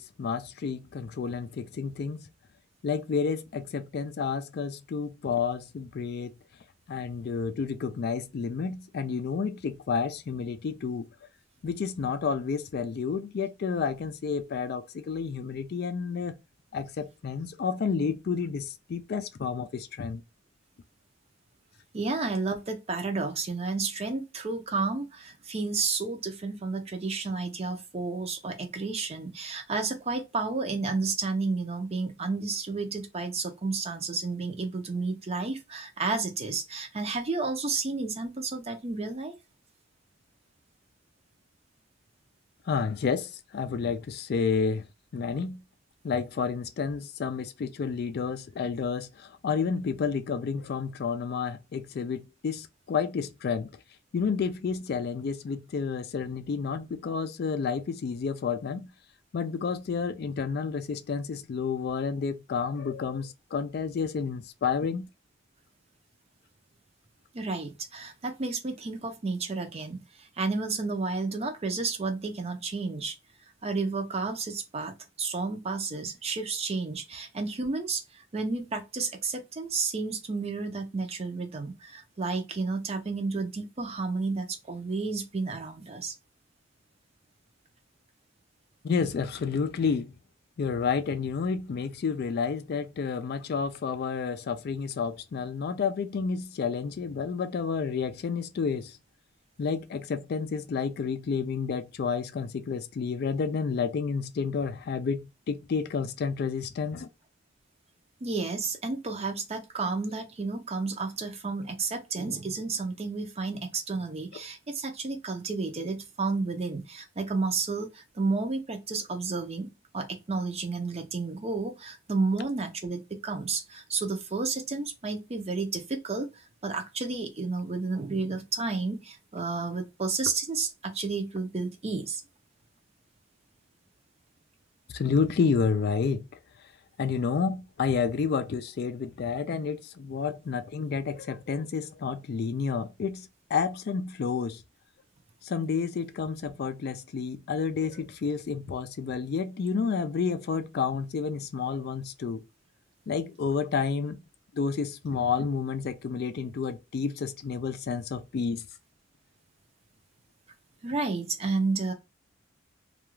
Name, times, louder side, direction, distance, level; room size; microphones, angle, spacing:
voice 1, 0.0-2.3 2.8-6.3 6.9-11.1 11.6-16.4 16.7-20.2 42.7-44.8 45.1-45.6 46.0-53.7 54.1-58.9 59.3-65.1 88.8-90.1 90.6-99.0 99.6-107.1 134.9-136.3 137.0-144.6 145.4-152.4 153.1-154.2 154.5-158.6, left 5 dB, 55° left, 0.3 m, -30 dB
voice 2, 21.9-39.3 67.3-73.1 73.6-86.1 108.2-132.2 160.8-161.9, right 3 dB, 30° right, 0.5 m, -31 dB
2.3 x 2.3 x 3.0 m
head